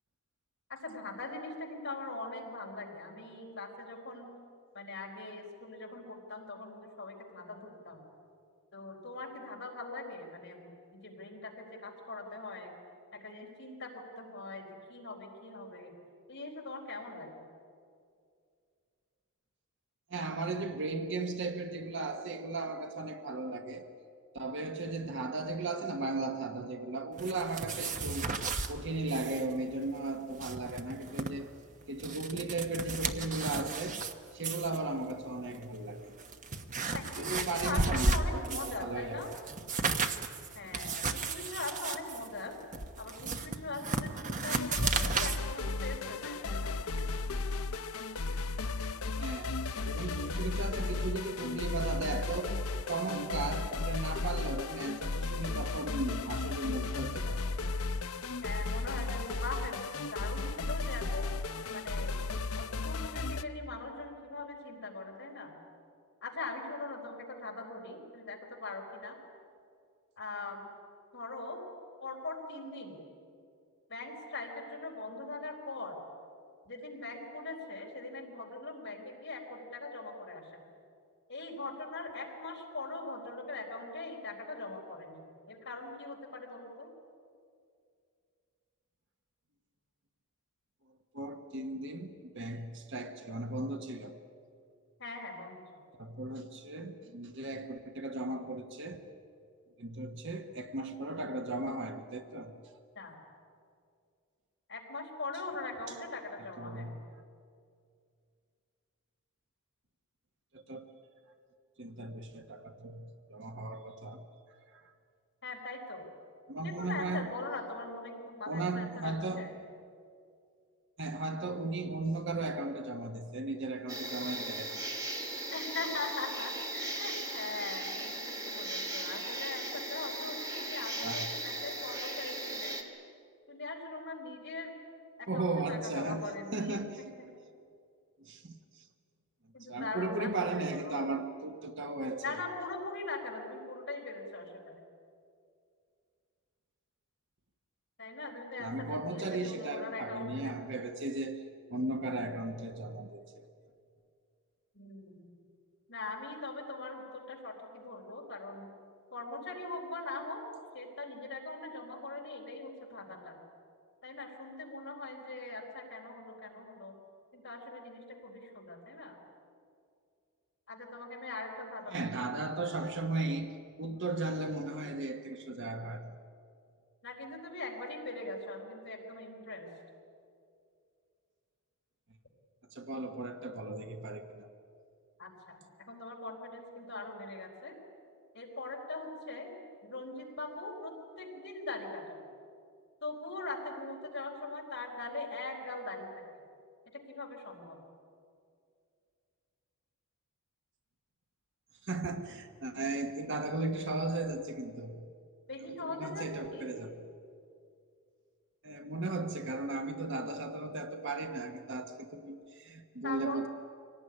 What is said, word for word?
আচ্ছা, ধাঁধা জিনিসটা কিন্তু আমার অনেক ভালো লাগে। আমি ক্লাসে যখন মানে আগে স্কুলে যখন পড়তাম তখন কিন্তু সবাইকে ধাঁধা ধরতাম। তো তোমার কি ধাঁধা ভাল লাগে? মানে এই যে ব্রেনটাকে যে কাজ করাতে হয়, একটা জিনিস চিন্তা করতে হয় যে কি হবে কি হবে, এই জিনিসটা তোমার কেমন লাগে? হ্যাঁ, আমার এই যে ব্রেন গেমস টাইপের যেগুলো আছে এগুলো আমার কাছে অনেক ভালো লাগে। তবে হচ্ছে যে ধাঁধা যেগুলো আছে না, বাংলা ধাঁধা যেগুলো, ওগুলো আমার কাছে একটু কঠিনই লাগে এবং এই জন্য এত ভালো লাগে না। কিন্তু এই যে কিছু গুগলি টাইপের যে কোশ্চেন গুলো আছে সেগুলো আবার আমার কাছে অনেক ভালো লাগে। হ্যাঁ, যদিও কুইজটা পারি না আসলে তেমন একটা, অনেক কিন্তু মজা, ভালোই তাই না? লাগে। হ্যাঁ, কিছু কিছু আছে অনেক মজার, আবার কিছু কিছু আছে যে চিন্তা করলে কিন্তু একদম শেষ হয়ে যায়, তাই না? হ্যাঁ, এবং কিছু কিছু আছে, কিছু কিছু গুগলি বা ধাঁধা এত চমৎকার, আপনি না পারলেও আপনি অ্যান্সারটা শুনে তখন আসলে মুগ্ধ হতে পারেন। হ্যাঁ, মনে হয় যে বাহ, এটা তো দারুণ ছিল যে এত মানে ক্রিটিক্যালি মানুষজন কিভাবে চিন্তা করে, তাই না? আচ্ছা, আমি শোনো না, তোমাকে একটা ধাঁধা ধরি, তুমি দেখো তো পারো কিনা। আহ ধরো, পরপর তিন দিন ব্যাংক স্ট্রাইকের জন্য বন্ধ থাকার পর যেদিন ব্যাংক খুলেছে সেদিন এক ভদ্রলোক ব্যাংকে গিয়ে এক কোটি টাকা জমা করে আসেন। এই ঘটনার এক মাস পরেও ভদ্রলোকের অ্যাকাউন্টে এই টাকাটা জমা পড়েনি। এর কারণ কি হতে পারে বলো তো? পর তিন দিন ব্যাংক স্ট্রাইক ছিল, মানে বন্ধ ছিল। হ্যাঁ হ্যাঁ, বন্ধ ছিল। তারপর হচ্ছে যে এক কোটি টাকা জমা করেছে, কিন্তু হচ্ছে এক মাস পরে টাকাটা জমা হয়নি, তাই তো? না, এক মাস পরেও আচ্ছা, ওনার অ্যাকাউন্টে টাকাটা এটা তো জমা হয়নি। এটা তো চিন্তার বিষয়, টাকা তো জমা হওয়ার কথা। হ্যাঁ, তাই তো। আমার যে কোনো মনে হয় অ্যান্সার বলো না, তোমার মনে মাথায় ওনার কোনো অ্যান্সার হয়তো, আসছে? হ্যাঁ হয়তো উনি অন্য কারো অ্যাকাউন্টে জমা দিচ্ছে, নিজের অ্যাকাউন্টে জমা দিতে দেয়নি। হ্যাঁ, তুমি ঠিকই বলেছো। আসলে অ্যান্সারটা হবে হচ্ছে কি, আমি আহ, একটু ম্যাথের কর্মচারী স্টুডেন্ট। উনি আসলে ওনার নিজের ও অ্যাকাউন্টে টাকা আচ্ছা। জমা করেননি। কিন্তু আচ্ছা, আমি দারুণ পুরোপুরি পারি আসলে নাই, কিন্তু আমার উত্তরটাও হয়েছে। না না, পুরোপুরি না কেন, তুমি পুরোটাই পেরেছো আসলে, তাই না? তুমি তো না, আমি অ্যান্সারটা দিলে যে কর্মচারী ও সেটা ওনার ভাবিনি, অ্যাকাউন্টে। আমি ভেবেছি যে অন্য কারো অ্যাকাউন্টে জমা দিয়েছে। হুম, না, আমি তবে তোমার উত্তরটা সঠিকই ধরবো, কারণ কর্মচারী হোক বা না হোক, সে তার নিজের অ্যাকাউন্টে জমা করেনি, এটাই হচ্ছে ধাঁধাটা। তাই না? শুনতে মনে হয় যে আচ্ছা কেন হলো কেন হলো, কিন্তু আসলে জিনিসটা খুবই সোজা, তাই না? আচ্ছা, তোমাকে আমি আরেকটা ধাঁধা হ্যাঁ, ধরি। ধাঁধা তো সবসময় উত্তর জানলে মনে হয় যে এর থেকে সোজা আর হয় না। না, কিন্তু তুমি একবারই পেরে গেছো, আমি কিন্তু একদম ইমপ্রেসড। আচ্ছা বলো, পরেরটা বলো, দেখি পারি কিনা। আচ্ছা, এখন তোমার কনফিডেন্স কিন্তু আরো বেড়ে গেছে। এর পরেরটা হচ্ছে, রঞ্জিত বাবু প্রত্যেক দিন দাড়ি কাটেন, তবুও রাতে ঘুমোতে যাওয়ার সময় তার গালে এক গাল দাড়ি থাকে। এটা কিভাবে সম্ভব? এই ধাঁধাগুলো একটু সহজ হয়ে যাচ্ছে কিন্তু। বেশি আমি তো সহজ মনে হয়ে হচ্ছে যাচ্ছে এটা কি? পেরে যাবো। হ্যাঁ, মনে হচ্ছে, কারণ আমি তো ধাঁধা সাধারণত এত পারি না, কিন্তু আজকে তুমি বললে কারণ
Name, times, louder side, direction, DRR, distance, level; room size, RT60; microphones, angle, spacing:
voice 1, 0.7-4.3 4.7-8.0 8.7-12.7 13.1-15.9 16.3-17.5 36.9-39.3 40.5-42.6 43.0-46.8 58.4-61.3 61.7-62.2 62.5-65.6 66.2-69.2 70.2-70.7 71.1-71.6 72.0-73.0 73.9-76.0 76.7-80.5 81.3-85.2 85.5-86.9 95.0-95.6 103.0-103.2 104.7-107.0 115.4-116.1 116.6-119.6 125.5-132.9 133.5-134.7 135.2-137.3 139.5-141.1 142.2-144.8 148.0-150.6 154.7-155.3 155.9-158.7 159.1-160.4 160.7-163.4 164.0-167.0 167.3-169.2 170.7-172.3 177.0-179.7 185.2-187.7 188.3-189.5 189.8-192.2 193.0-196.1 196.9-197.8 205.5-206.3 206.5-206.8 213.0-213.5, left 3 dB, 55° left, 0 dB, 4.2 m, -41 dB
voice 2, 20.1-23.9 24.3-28.3 28.7-31.5 31.9-34.1 34.3-36.2 37.2-39.3 49.2-49.6 49.8-57.5 91.1-94.2 95.9-99.0 99.8-102.5 106.6-107.0 110.5-110.8 111.8-114.3 114.7-114.8 116.5-117.3 118.5-119.5 121.0-124.9 131.0-131.3 135.3-137.0 138.2-138.8 139.7-142.4 148.6-151.4 151.7-153.4 171.9-176.2 182.7-184.5 201.8-205.1 205.6-207.1 208.6-213.5, right 2 dB, 55° right, 6 dB, 1.3 m, -36 dB
Flipping Through A Book, 27.2-28.7 29.1-29.4 29.7-29.8 30.2-31.3 31.8-34.1 34.4-34.8 35.5-35.6 36.1-38.8 39.2-45.4, right 3 dB, 35° right, 1.1 m, -34 dB
sound 1, 44.4-63.4, left 3 dB, 80° left, 0.7 m, -35 dB
sound 2, 123.9-132.8, right 2 dB, 15° right, 2.2 m, -38 dB
25.0 x 18.0 x 9.9 m, 2.3 s
head